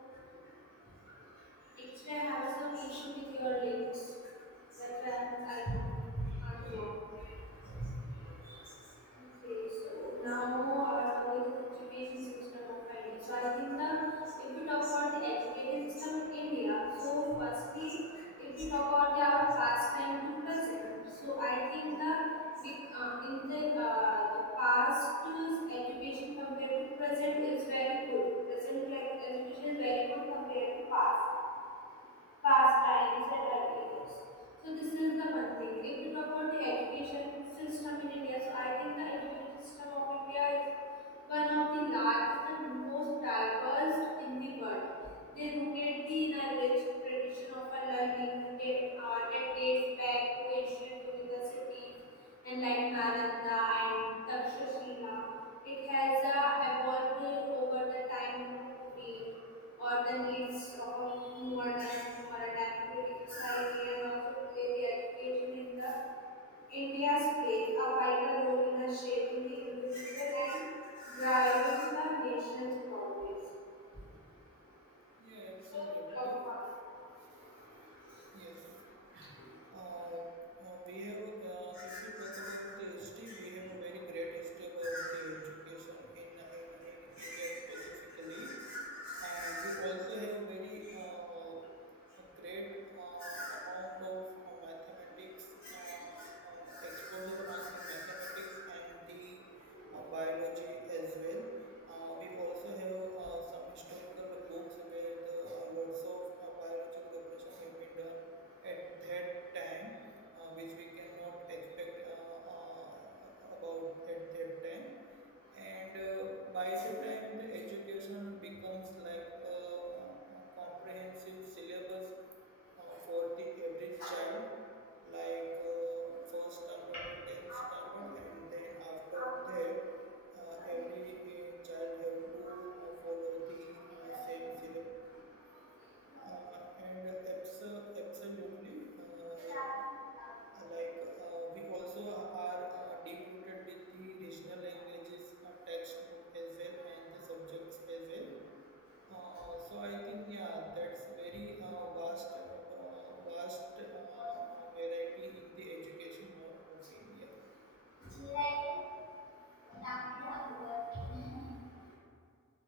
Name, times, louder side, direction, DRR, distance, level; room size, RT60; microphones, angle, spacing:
voice 1, 2.1-3.8 4.8-5.8 6.2-6.8 7.8-7.9 9.4-11.6 11.9-12.2 12.5-13.9 14.4-17.9 18.4-20.9 21.2-22.2 22.6-24.2 24.6-24.9 25.2-26.7 27.0-28.2 28.5-30.6 30.9-31.1 32.4-34.0 34.6-39.2 39.9-40.0 40.3-40.5 41.3-42.2 42.4-43.9 44.2-44.7 45.3-46.7 47.0-47.1 47.5-51.8 52.4-54.0 54.3-55.2 55.9-59.2 59.8-60.4 60.7-61.1 61.4-63.0 63.3-64.2 64.5-64.9 65.2-65.9 66.7-70.6 71.0-73.3 75.7-75.9 76.1-76.5 81.9-82.6 84.8-85.1 87.2-87.4 87.7-87.8 88.4-89.8 93.2-93.5 96.9-97.0 97.3-98.4 124.0-124.1 127.5-127.6 129.1-129.3 139.5-139.7 140.2-140.3 154.2-154.3 158.2-158.7 159.8-160.8 161.1-161.4, equal, 45° left, -11 dB, 1.1 m, -34 dB
voice 2, 7.6-8.5 75.2-76.4 78.3-78.8 79.1-79.4 79.7-88.6 89.2-91.6 92.4-101.5 101.9-108.2 108.6-110.0 110.3-114.9 115.5-122.1 122.8-124.5 125.0-129.8 130.3-134.8 135.5-139.6 140.5-148.3 149.1-157.3, right 1 dB, 55° right, 0 dB, 0.3 m, -44 dB
3.0 x 2.0 x 3.5 m, 2.2 s
head